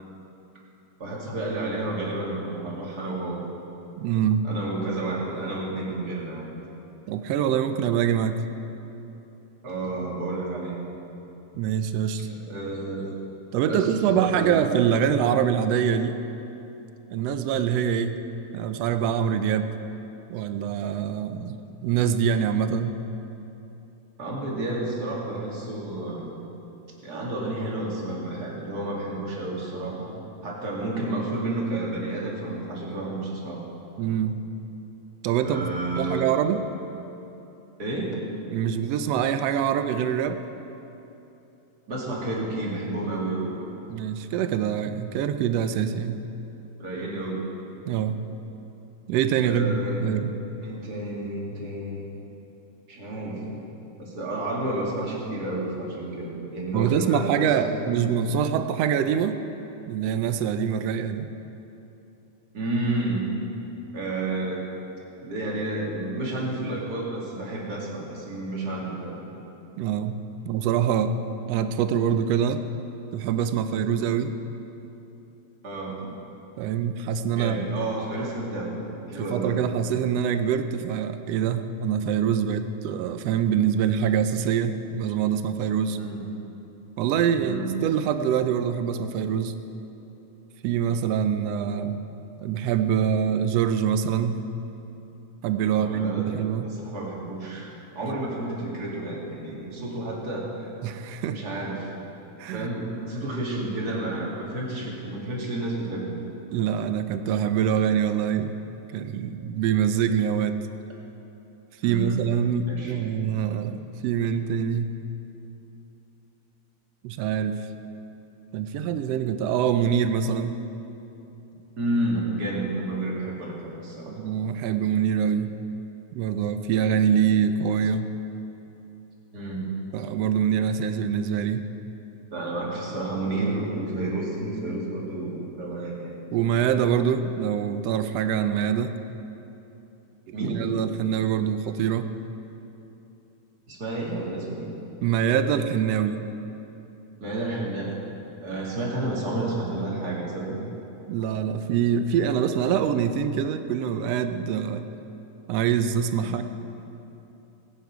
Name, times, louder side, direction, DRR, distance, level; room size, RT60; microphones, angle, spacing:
voice 1, 1.0-3.5 4.4-6.5 9.6-10.8 11.5-11.6 12.4-13.1 13.7-14.7 24.2-26.4 27.0-30.1 30.4-33.6 35.4-36.3 37.8-38.2 41.9-43.6 46.8-47.5 49.4-50.1 50.6-52.0 52.9-53.7 54.0-57.8 62.5-63.3 63.9-64.7 65.2-69.2 75.6-76.1 77.4-78.8 79.1-79.7 86.0-86.2 87.4-87.7 95.7-96.4 96.6-100.7 101.3-101.9 102.5-106.2 111.8-112.2 112.7-113.0 121.8-124.1 129.3-129.7 132.3-136.2 140.3-140.7 143.7-144.7 147.2-148.0 148.4-150.6, right 2 dB, 35° right, -4 dB, 2.5 m, -30 dB
voice 2, 4.0-4.5 7.1-8.4 11.6-12.2 13.5-16.2 17.1-18.2 18.5-19.7 20.3-23.0 34.0-34.4 35.2-35.7 36.0-36.6 38.5-40.4 43.9-46.2 47.9-48.2 49.1-50.3 56.7-59.4 59.9-61.3 69.8-71.2 71.5-72.6 73.1-74.4 76.6-77.7 79.2-86.0 87.0-89.6 90.6-92.0 92.4-94.5 95.4-96.7 98.0-98.1 100.8-101.4 102.4-102.7 106.5-108.6 108.9-110.6 111.8-115.0 117.0-117.6 118.5-120.6 124.2-125.5 126.1-128.1 129.9-131.7 136.3-139.0 140.3-142.1 145.0-146.3 151.1-154.8 155.5-156.4, right 8 dB, 80° right, 9 dB, 1.5 m, -24 dB
21.5 x 9.4 x 4.7 m, 3.0 s
omnidirectional pair, 3.4 m